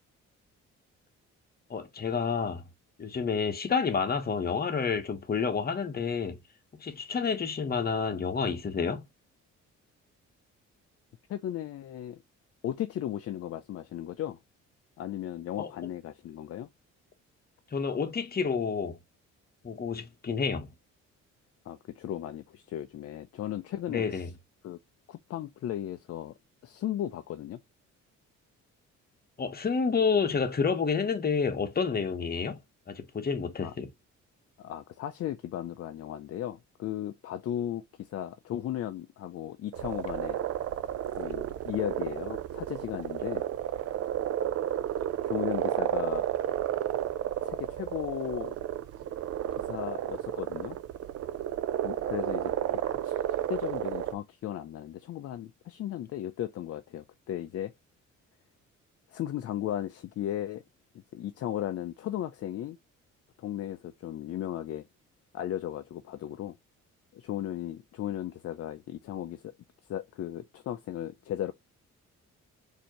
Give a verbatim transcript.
어, 제가 요즘에 시간이 많아서 영화를 좀 보려고 하는데, 혹시 추천해 주실 만한 영화 있으세요? 최근에 오티티로 보시는 거 말씀하시는 거죠? 아니면 어, 어, 영화관에 가시는 건가요? 저는 오티티로 보고 싶긴 해요. 아, 그 주로 많이 보시죠, 요즘에. 저는 최근에 스- 네네. 그 쿠팡 플레이에서 승부 봤거든요. 어, 승부 제가 들어보긴 했는데, 어떤 내용이에요? 아직 보진 아, 못했어요. 아, 그 사실 기반으로 한 영화인데요. 그 바둑 기사 조훈현하고 이창호 간의 그 이야기예요. 사제지간인데 조훈현 기사가 세계 최고 기사였었거든요. 그- 그래서 이제 그 시- 시대적인 배경은 정확히 기억은 안 나는데 천구백팔십 년대 이때였던 것 같아요. 그때 이제 승승장구한 시기에 이제 이창호라는 초등학생이 동네에서 좀 유명하게 알려져가지고 바둑으로 조은현이 조은현 기사가 이제 이창호 기사 기사 그 초등학생을 제자로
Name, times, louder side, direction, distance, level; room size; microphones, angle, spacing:
voice 1, 1.7-2.6 3.0-6.4 6.8-9.0 15.6-15.7 17.7-19.0 19.6-20.7 23.9-24.3 29.4-32.6 32.9-33.9, left 5 dB, 30° left, 1.0 m, -29 dB
voice 2, 11.3-12.2 12.6-14.4 15.0-16.7 21.7-24.3 24.6-24.8 25.1-26.3 26.6-27.6 33.6-33.7 34.6-40.4 41.2-43.4 45.3-46.3 47.4-48.5 49.6-50.8 51.8-57.7 59.1-60.6 61.1-62.8 63.4-64.9 65.3-66.6 67.1-69.5 69.9-71.5, left 11 dB, 50° left, 0.5 m, -36 dB
sound 1, 39.7-54.1, right 11 dB, 55° right, 0.4 m, -32 dB
4.3 x 2.8 x 2.8 m
cardioid pair, 90°, 30 cm